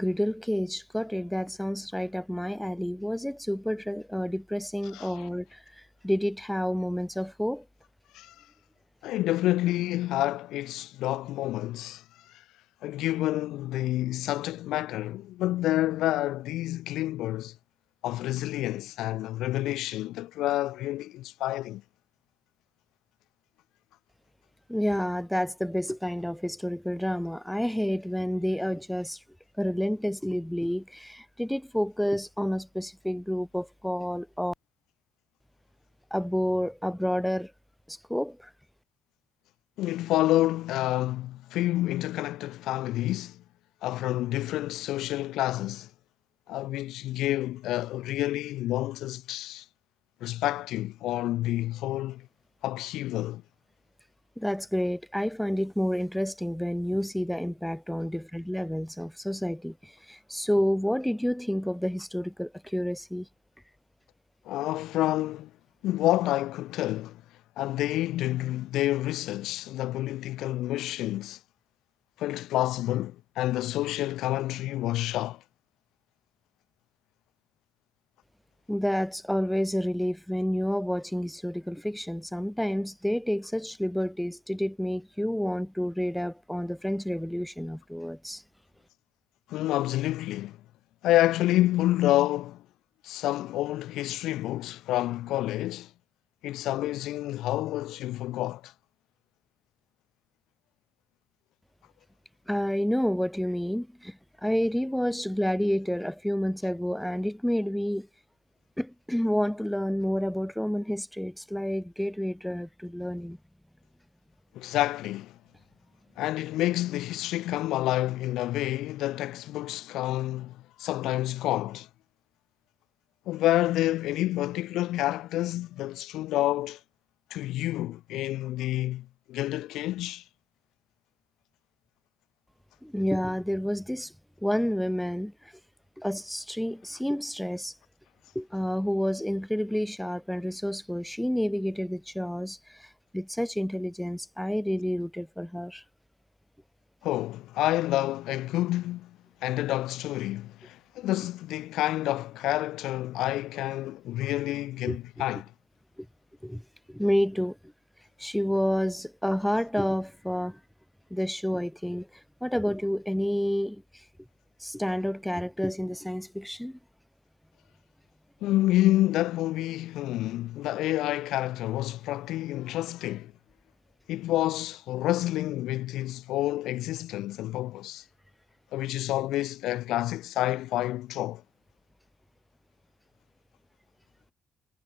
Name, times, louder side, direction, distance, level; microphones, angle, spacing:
voice 1, 0.0-5.6 6.0-7.6 24.7-29.2 29.6-34.5 36.1-37.5 37.9-38.5 54.4-63.3 78.7-88.4 102.5-108.1 108.8-113.4 132.8-134.1 134.4-135.3 136.0-137.7 138.3-145.8 154.9-155.0 156.4-156.6 156.9-157.6 158.2-160.6 161.1-162.1 162.4-163.8 164.6-166.8, equal, 5° left, 2.7 m, -29 dB
voice 2, 4.9-5.3 8.1-8.4 9.0-12.4 12.8-17.5 18.0-21.8 39.8-43.4 43.8-45.9 46.5-49.7 50.2-52.3 52.6-53.4 64.5-65.5 65.8-67.2 67.6-71.4 72.2-75.4 89.5-90.6 91.0-92.6 93.0-95.9 96.4-98.7 114.5-115.4 116.2-121.9 123.3-126.8 127.3-130.2 147.0-155.5 168.4-173.3 174.1-178.0 178.7-181.4, left 15 dB, 90° left, 0.7 m, -29 dB
cardioid pair, 90°, 0 cm